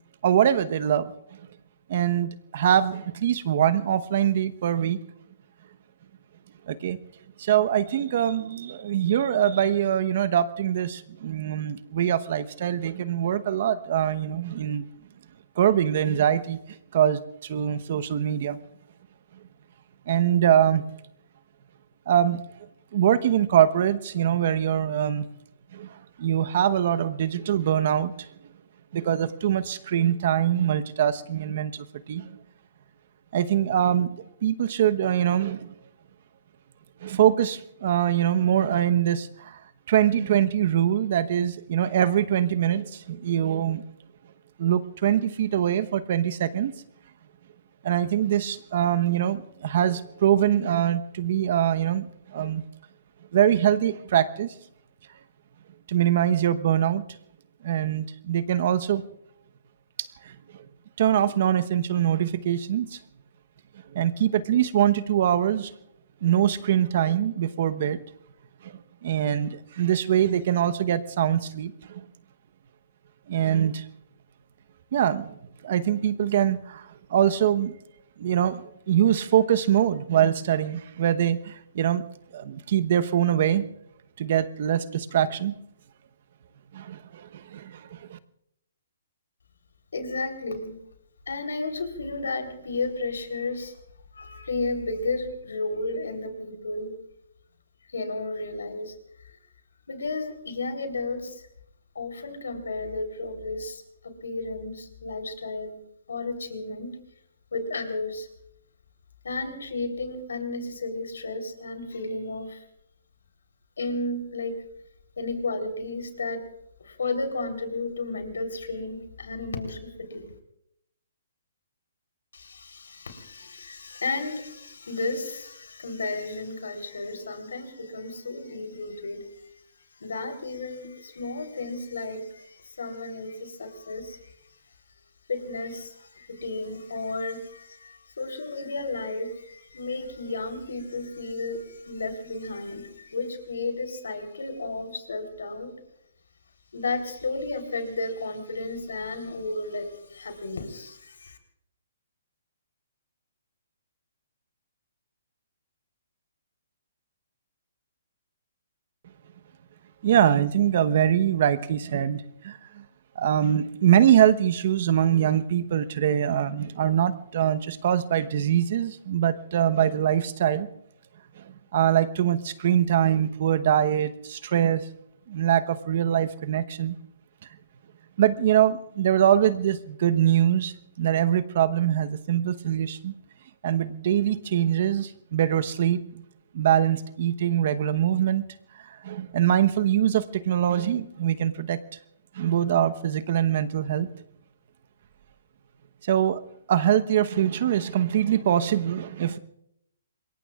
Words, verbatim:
or whatever they love, and have at least one offline day per week. Okay, so I think um, here uh, by uh, you know adopting this um, way of lifestyle, they can work a lot. Uh, you know, in curbing the anxiety caused through social media, and um, um, working in corporates, you know, where you're um, you have a lot of digital burnout because of too much screen time, multitasking, and mental fatigue. I think um, people should, uh, you know, focus uh, you know more in this twenty twenty rule, that is, you know every twenty minutes you look twenty feet away for twenty seconds. And I think this um, you know has proven uh, to be uh, you know um, very healthy practice to minimize your burnout. And they can also turn off non-essential notifications and keep at least one to two hours no screen time before bed, and this way they can also get sound sleep. And yeah, I think people can also you know use focus mode while studying, where they you know um, keep their phone away to get less distraction. Exactly. And I also feel that peer pressures play a bigger role in the people, you know, realize. Because young adults often compare their progress, appearance, lifestyle, or achievement with others, and creating unnecessary stress and feeling of in like inequalities that further contribute to mental strain and emotional fatigue. And this comparison culture sometimes becomes so deep rooted that even small things like someone else's success, fitness routine, or social media life make young people feel left behind, which create a cycle of self-doubt that slowly affect their confidence and overall happiness. Yeah, I think uh, very rightly said. Um, many health issues among young people today um, are not uh, just caused by diseases, but uh, by the lifestyle, uh, like too much screen time, poor diet, stress, lack of real life connection. But you know, there was always this good news that every problem has a simple solution, and with daily changes, better sleep, balanced eating, regular movement, and mindful use of technology, we can protect both our physical and mental health. So, a healthier future is completely possible if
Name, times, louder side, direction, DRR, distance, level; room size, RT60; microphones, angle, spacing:
voice 1, 0.2-1.4 1.9-5.0 6.7-7.0 7.4-14.9 15.6-16.6 16.9-18.6 20.1-20.8 22.1-22.4 22.9-25.3 25.7-28.3 28.9-32.3 33.3-35.7 37.0-39.6 39.9-43.8 44.6-46.7 47.8-52.6 53.3-54.5 55.9-57.0 57.6-59.0 60.0-60.4 61.0-63.0 63.9-65.7 66.2-68.0 68.6-72.1 73.3-73.9 74.9-75.4 75.6-77.8 78.2-82.0 82.3-83.6 84.2-85.5 86.7-88.2 160.0-162.8 163.1-170.7 171.4-174.8 175.3-177.0 178.2-183.1 183.6-186.0 186.5-188.4 188.8-191.8 192.3-194.1 196.0-196.4 196.7-199.4, right 10 dB, 55° right, 11 dB, 1.0 m, -23 dB
voice 2, 89.9-90.8 91.3-93.7 94.1-96.9 97.9-99.0 99.9-101.4 102.0-105.8 106.1-107.0 107.5-108.3 109.2-112.6 113.8-114.6 115.2-116.4 116.8-120.3 122.3-129.3 129.9-134.2 135.3-145.7 146.7-151.4, left 3 dB, 85° left, 6 dB, 3.6 m, -33 dB
27.0 x 22.0 x 2.4 m, 0.74 s
hypercardioid pair, 140°, 0 cm